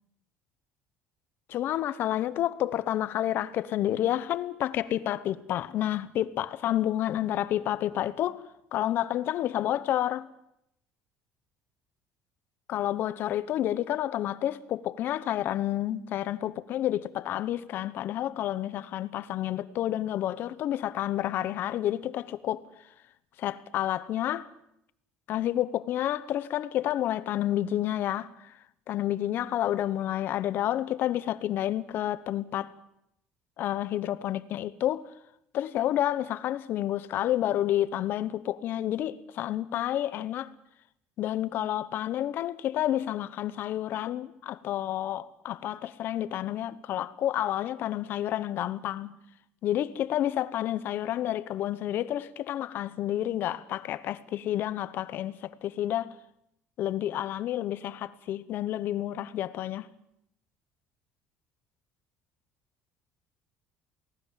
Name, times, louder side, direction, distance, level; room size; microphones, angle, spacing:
voice 1, 1.5-8.4 8.7-10.3 12.7-22.7 23.4-24.5 25.3-28.5 28.9-32.7 33.6-35.1 35.5-40.5 41.2-49.1 49.6-56.1 56.8-59.9, left 12 dB, 50° left, 1.0 m, -30 dB
23.5 x 18.0 x 7.6 m
cardioid pair, 150°, 4 cm